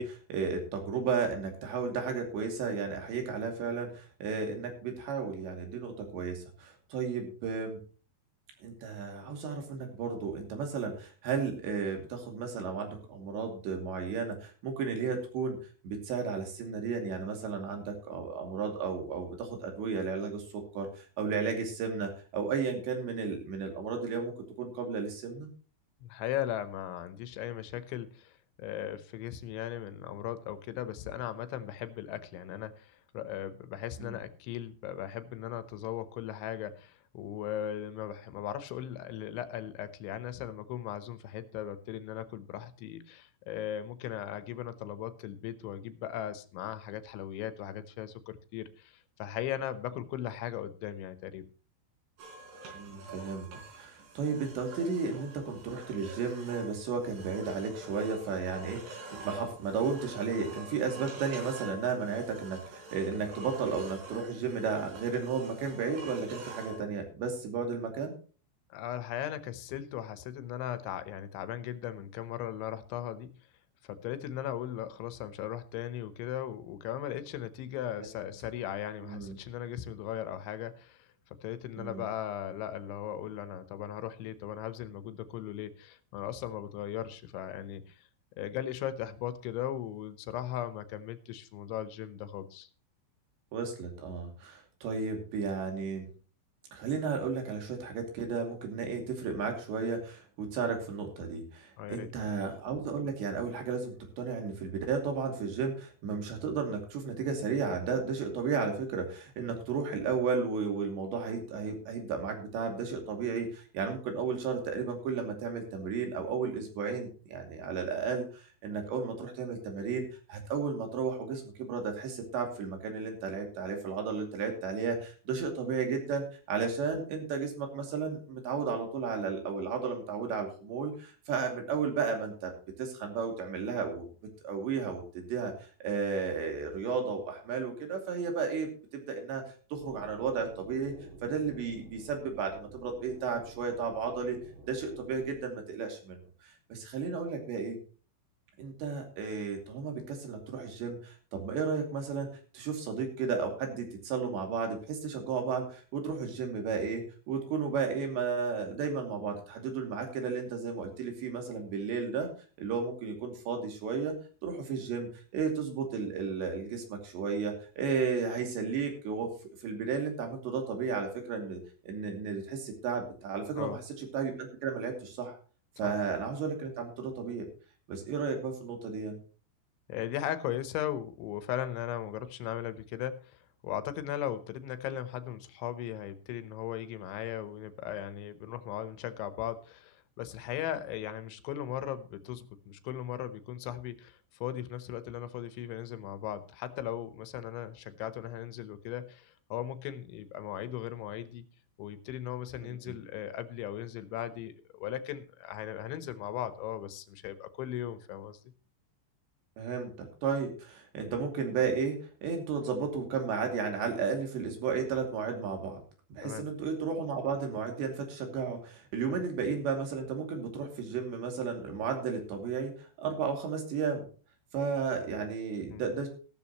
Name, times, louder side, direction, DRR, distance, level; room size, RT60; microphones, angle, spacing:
voice 1, 0.0-7.8 8.6-15.6 15.8-24.3 24.6-25.5 34.0-34.2 52.7-68.1 79.0-79.4 81.8-82.1 93.5-96.1 96.7-132.5 132.8-134.1 134.4-139.4 139.7-140.9 141.2-144.4 144.7-147.8 148.6-152.3 152.5-162.3 162.6-164.1 164.4-169.3 169.6-175.4 175.8-177.5 177.9-179.2 202.9-203.0 209.6-215.8 216.1-224.1 224.5-226.1, right 5 dB, 75° right, 3 dB, 4.8 m, -33 dB
voice 2, 26.0-51.5 68.7-73.4 73.8-88.1 88.4-92.7 101.8-102.1 173.6-173.8 175.8-175.9 179.9-201.5 201.8-208.4 216.2-216.5 219.1-219.2 225.7-225.8, left 11 dB, 90° left, 11 dB, 3.4 m, -38 dB
sound 1, 52.2-66.8, right 2 dB, 90° right, 6.6 m, -46 dB
sound 2, 139.7-145.4, right 2 dB, 50° right, 5.7 m, -51 dB
15.0 x 12.5 x 3.0 m, 0.38 s
omnidirectional pair, 5.2 m